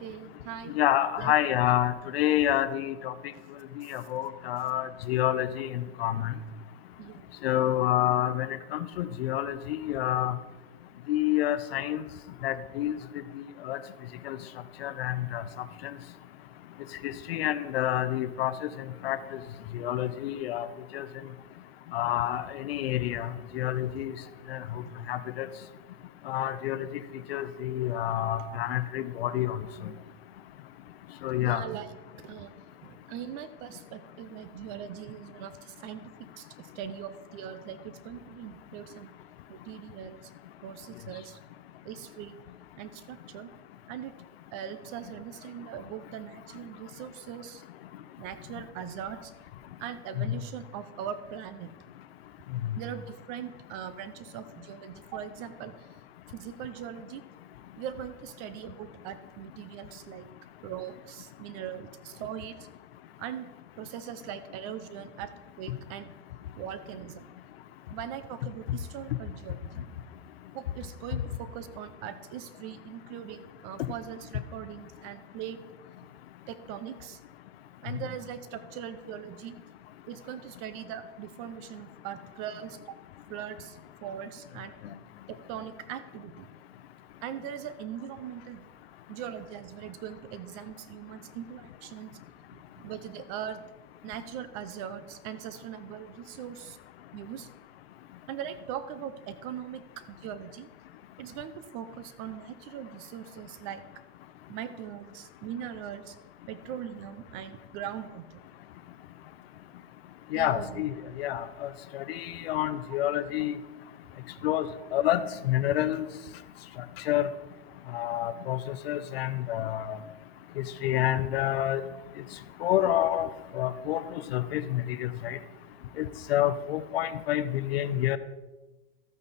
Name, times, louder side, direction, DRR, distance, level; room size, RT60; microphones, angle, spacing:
voice 1, 0.0-0.8 1.2-1.4 3.3-3.4 4.6-4.7 7.0-7.3 28.3-28.7 31.4-31.9 32.2-32.5 32.8-39.1 39.5-40.3 40.6-41.4 41.8-42.4 42.8-43.5 43.9-44.1 44.5-47.6 48.2-49.3 49.8-51.7 52.8-55.8 56.3-57.2 57.8-60.3 60.6-62.7 63.2-63.5 63.8-65.3 65.6-66.1 66.6-67.3 67.9-69.8 70.5-75.6 76.5-77.2 77.8-79.6 80.1-82.9 83.3-84.7 85.3-86.5 87.2-88.7 89.1-92.2 92.8-93.6 94.0-96.8 97.1-97.5 98.3-100.7 101.2-103.8 104.5-106.2 106.5-108.4 110.3-110.9 111.4-111.5 114.4-114.5, right 9 dB, 35° right, 12 dB, 0.7 m, -40 dB
voice 2, 0.7-3.1 3.8-6.3 7.4-10.4 11.1-12.0 12.4-13.0 13.6-13.8 14.2-14.4 14.8-15.4 15.8-15.9 17.0-18.7 19.0-19.4 19.7-20.7 20.9-21.1 21.9-24.1 24.5-24.8 25.1-25.5 26.3-27.0 27.3-29.6 31.2-31.7 50.2-50.3 52.6-52.8 110.3-113.5 114.4-116.0 117.1-117.3 117.9-120.0 120.6-121.8 122.6-125.4 126.0-128.2, left 12 dB, 65° left, 14 dB, 0.8 m, -28 dB
13.0 x 8.8 x 4.2 m, 1.1 s
supercardioid pair, 160°, 32 cm